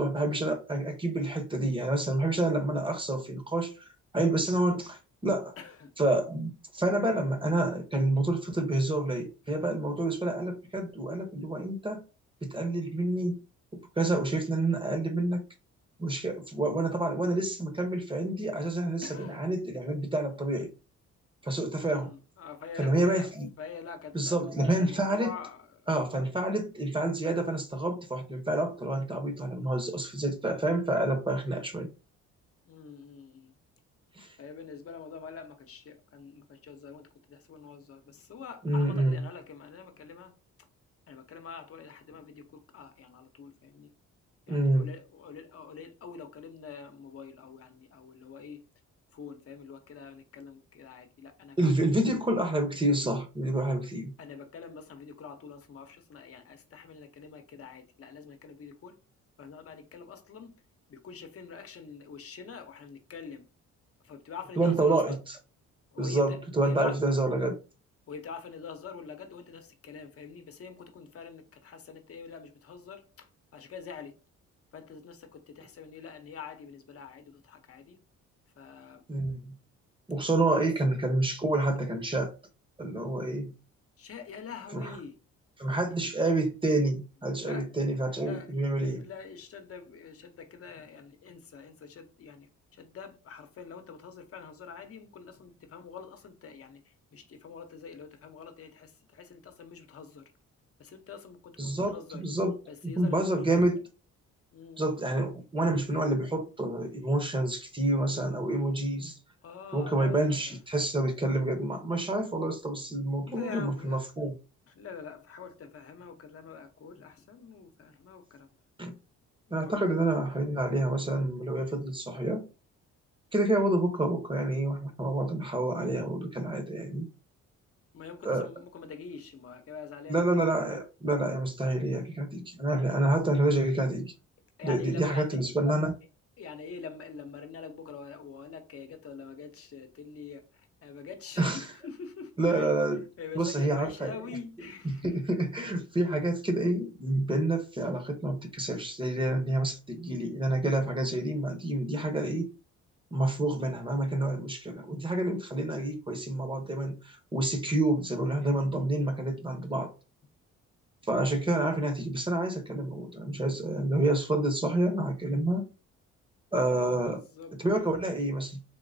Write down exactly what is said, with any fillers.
ما باحبش أنا أ أجيب الحتّة دي، يعني مثلًا ما باحبش أنا لمّا أنا أخسر في نقاش أقول بس أنا قُلت لأ، ف فأنا بقى لمّا أنا كان الموضوع فضل بهزار ليّا، هي بقى الموضوع بالنسبة لها قَلَب بجد وقَلَب اللي هو أنت بتقلل منّي وكذا وشايفني إن أنا أقل منّك وش و وأنا طبعًا وأنا لسه مكمّل في عِندي على أساس إن إحنا لسه بنعاند العناد بتاعنا الطبيعي، فسوء تفاهم. إمم، آه، فلمّا فهي هي بقى ف فهي لأ كانت بالضبط، لمّا هي انفعلت الموضوع آه، فانفعلت انفعال زيادة فأنا استغربت، فرُحت منفعل أكتر، اللي هو أنت عبيط والّا بنهزر أصل زاد ف فاهم؟ فقَلَب بقى خناقة شوية. إمم، إمم، إمم. فهي بالنسبة لها الموضوع بقى لأ ما كانش كان ما كانش هزار وأنت كنت تحسبه إن هو هزار، بس هو على إمم، ما أعتقد يعني إمم. أقول لك أنا باكلمها أنا باتكلم معاها على طول إلى حدٍ ما فيديو كول ك يعني على طول فاهمني؟ يعني إمم. قليل قليل قليل أوي لو كلمنا موبايل أو يعني أو اللي هو إيه فون فاهم؟ اللي هو كده نتكلم كده عادي، لأ أنا الف على طول الفيديو كول أحلى بكتير صح، بيبقى أحلى بكتير. أنا باتكلم مثلًا فيديو كول على طول أصلًا ما أعرفش أصلًا يعني أستحمل إني أكلمها كده عادي، لأ لازم نتكلم فيديو كول، فنقعد بقى نتكلم أصلًا بنكون شايفين ريأكشن وشنا وإحنا بنتكلم، فبتبقى عارفة إن تبقى ده أنت هزار أصلًا، لاقط، وهي بالضبط، بت بتبقى وهي أنت عارف بتبقى ده هزار والّا جد. وهي بتبقى عارفة إن ده هزار والّا جد وأنت نفس الكلام فاهمني؟ بس هي ممكن تكون فعلًا كانت حاسة إن أنت إيه لأ مش بتهزر فعشان كده زعلت، فأنت ذات نفسك كنت تحسب إن هي لأ إن هي عادي بالنسبة لها عادي وتضحك عادي، ف إمم، وخصوصًا إن هو إيه كان كان مش call حتى كان chat اللي هو إيه شا يا فما لهوي! فما حدش قاري التاني، ما حدش قاري لأ، التاني، فما حدش قاري لأ، بيعمل إيه. لأ الchat ده ب chat ده كده يعني انسى، انسى chat يعني chat ده حرفيًا لو أنت بتهزر فعلًا هزار عادي ممكن أصلًا تفهمه غلط أصلًا ت يعني مش تفهمه غلط إزاي اللي هو تفهمه غلط يعني تحس تحس إن أنت أصلًا مش بتهزر، بس أنت أصلًا ممكن تكون بالضبط، بتهزر، بالضبط، بس يظهر إن أنت باهزر بتهزر. جامد إمم. بالضبط، يعني وأنا مش من النوع اللي بيحط emotions كتير مثلًا أو emojis آه، ممكن ما لا، لا، يبانش لأ. تحس إن هو بيتكلم جد م مش عارف والله يا اسطى بس لا الموضوع يا عم، م مفهوم. لا، لا، لأ، فحاول تفهّمها وكلمها بقى call أحسن وفهّمها والكلام ده. أنا أعتقد إن أنا هارن عليها مثلًا لو هي فضلت صاحية، كده، كده برضه بُكرة بُكرة يعني إيه وإحنا مع بعض نحَوّق عليها برضه كالعادة يعني. ما هي ممكن أصلًا آآ ممكن ما تجيش، ما كده لا، زعلانة. لا، لا، لأ، لا، لأ، هي مستحيل هي كده، كده هتيجي، أنا أنا حتى كده، كده هتيجي، د يعني إيه د دي لمّا حاجات يعني بالنسبة لنا أنا يعني إيه لمّا لمّا أرن عليك بكرة و وأقول لك هي جات والّا ما جاتش تقول لي هي ما جاتش؟ لا، لا، لا، يبقى بُص هي شكلك وِحِش عارفة أوي. في حاجات كده إيه بيننا في علاقتنا ما بتتكسرش، زي إن هي مثلًا تيجي لي، إن أنا آجي لها في حاجات زي دي، ما دي دي حاجة إيه مفروغ منها مهما كان نوع المشكلة، ودي حاجة اللي بتخلّينا إيه كويسين مع بعض دايمًا وsecure زي ما بنقول إحنا دايمًا ضامنين مكانتنا عند بعض. فعشان كده أنا عارف إنها هتيجي، بس أنا عايز أكلمها برضه، أنا مش عايز لو هي فضلت صاحية أنا هاكلمها آآ بالضبط، طب إيه رأيك أقول لها إيه مثلًا؟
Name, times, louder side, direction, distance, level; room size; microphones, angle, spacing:
voice 1, 0.0-3.9 4.1-5.5 6.0-12.0 12.4-13.4 13.7-15.5 16.0-20.7 21.4-22.1 22.8-23.5 24.1-25.3 25.9-31.9 34.2-34.3 38.6-39.2 44.5-44.9 51.6-54.2 64.6-65.4 66.0-67.6 79.1-79.5 80.1-82.3 82.8-83.5 84.7-85.0 85.6-89.0 101.6-102.5 102.8-103.8 104.8-109.2 109.7-114.3 118.8-119.0 119.5-122.5 123.3-127.1 128.2-128.5 130.1-134.1 134.6-136.0 141.4-141.7 142.4-143.0 143.3-144.1 144.8-152.5 153.1-159.9 161.1-165.7 166.5-167.2 167.6-168.6, right 2 dB, 15° right, 1.0 m, -28 dB
voice 2, 5.6-5.9 19.0-19.4 21.9-23.3 23.6-26.3 32.6-33.5 34.4-40.3 41.1-43.9 44.5-48.6 49.1-52.0 53.8-53.9 54.2-59.0 59.4-60.5 60.9-63.4 64.0-65.2 65.9-67.0 68.1-74.1 74.7-78.0 78.6-79.0 80.6-80.7 84.0-85.2 85.8-85.9 87.4-87.7 88.1-88.5 89.0-100.2 100.8-102.2 102.7-103.6 104.5-105.0 109.4-110.6 113.3-114.2 114.7-118.5 119.5-119.8 127.9-130.6 134.6-135.5 136.4-142.7 143.2-145.2 161.3-161.6 167.0-168.0, left 6 dB, 50° left, 0.9 m, -45 dB
3.7 x 2.9 x 2.7 m
cardioid pair, 90°, 30 cm